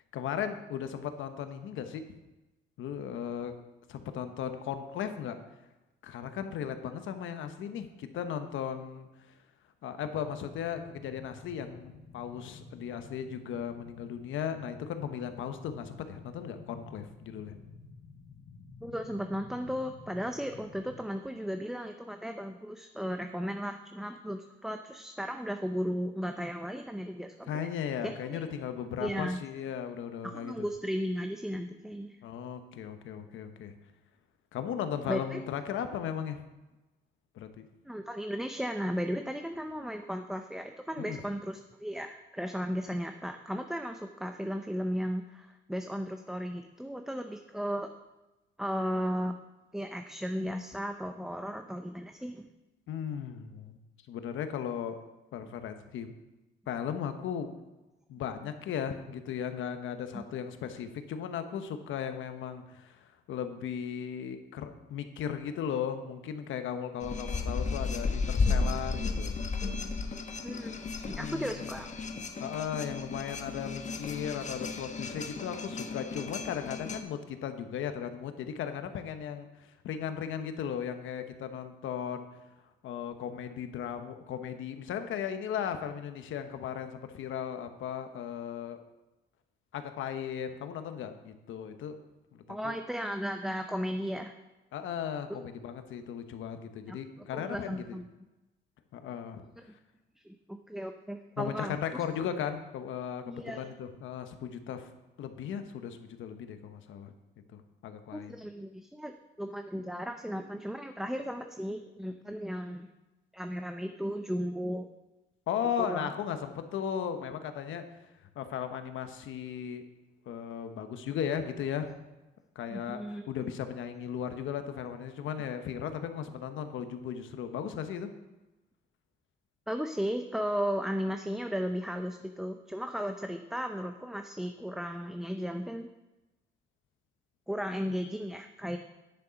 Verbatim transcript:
Kemarin udah sempet nonton ini gak sih? Lu uh, sempet nonton Conclave nggak? Karena kan relate banget sama yang asli nih. Kita nonton uh, apa maksudnya kejadian asli yang paus di asli juga meninggal dunia. Nah itu kan pemilihan paus tuh nggak sempet ya nonton nggak Conclave judulnya? Gue gak sempet nonton tuh, padahal sih waktu itu temanku juga bilang itu katanya bagus, uh, rekomen lah, cuma aku belum sempet. Terus sekarang udah keburu nggak tayang lagi kan ya di bioskop ya? Kayaknya ya, Ya, kayaknya udah tinggal beberapa iya. sih ya, udah udah Aku kayak gitu. nunggu streaming aja sih nanti kayaknya. Oke oke oke oke. Kamu nonton By the film way, terakhir apa memangnya? Berarti. nonton Indonesia. Nah, by the way tadi kan kamu main Conclave ya, itu kan based on Mm-mm. true story ya, berdasarkan kisah nyata. Kamu tuh emang suka film-film yang based on true story gitu, atau lebih ke eh ya action biasa atau horror atau gimana sih? Hmm, sebenarnya kalau preferensi film aku banyak ya gitu ya, nggak nggak ada satu yang spesifik. Cuman aku suka yang memang lebih ker- mikir gitu loh. Mungkin kayak kamu kalau kamu tahu tuh ada Interstellar gitu. Hmm, aku juga suka. Ah, yang lumayan ada mikir atau ada plot twistnya gitu aku suka. Cuma kadang-kadang kan mood kita juga ya tergantung mood. Jadi kadang-kadang pengen yang ringan-ringan gitu loh, yang kayak kita nonton eh, komedi drama, komedi. Misalkan kayak inilah film Indonesia yang kemarin sempat viral apa eh, agak lain. Kamu nonton nggak? Gitu. Itu menurut aku Oh, itu yang agak-agak komedi ya? ah, ah, komedi banget sih itu lucu banget gitu. Jadi Yang aku kadang-kadang nggak kan gitu. sama-sama. Ah, ah. Oke, oke. Kalau Memecahkan aku rekor juga kan ke- eh, iya, kebetulan itu eh, sepuluh juta f- lebih ya, sudah sepuluh juta lebih deh kalau nggak salah. Itu agak aku lain. film Indonesia lumayan jarang sih nonton. Cuma yang terakhir sempet sih nonton yang rame-rame itu Jumbo itu Oh, nah aku doang. nggak sempet tuh. Memang katanya eh, film animasi eh, bagus juga ya gitu ya. Kayak Hmm. udah bisa menyaingi luar juga lah tuh film animasi. Cuman ya viral tapi aku nggak sempet nonton. Kalau Jumbo justru bagus nggak sih itu? Bagus sih, eh, animasinya udah lebih halus gitu. Cuma kalau cerita menurutku masih kurang ini aja, mungkin kurang engaging ya. Kayak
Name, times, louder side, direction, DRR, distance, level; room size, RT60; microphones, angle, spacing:
voice 1, 0.1-2.0 2.8-3.5 3.9-5.4 6.0-9.4 9.8-17.6 27.5-30.7 32.2-33.7 34.5-36.4 37.3-37.7 41.0-41.2 52.9-53.8 54.1-55.0 55.3-56.1 56.7-57.5 58.1-69.4 71.0-71.7 72.4-82.3 82.8-88.8 89.7-92.0 92.3-92.7 94.7-98.0 98.9-99.4 101.4-104.9 105.2-107.1 107.5-108.4 115.5-117.8 118.4-119.8 120.3-122.1 122.5-128.1, left 8 dB, 80° left, 8 dB, 1.0 m, -36 dB
sound 1, 10.1-21.0, left 4 dB, 60° left, 1.3 m, -51 dB
voice 2, 18.8-27.7 28.0-28.5 29.0-29.4 30.2-32.2 35.1-35.4 37.9-47.9 48.6-49.4 49.7-52.5 60.1-60.2 70.4-70.7 71.0-71.9 92.5-94.3 96.9-98.0 99.6-99.7 100.3-102.0 103.3-103.7 108.1-112.9 113.3-114.9 115.8-116.1 122.7-123.3 129.7-135.9 137.5-138.8, equal, ahead, 6 dB, 0.6 m, -35 dB
sound 2, 67.0-77.0, left 4 dB, 35° left, 1.0 m, -34 dB
10.0 x 6.8 x 5.1 m, 1.1 s
cardioid pair, 90°, 20 cm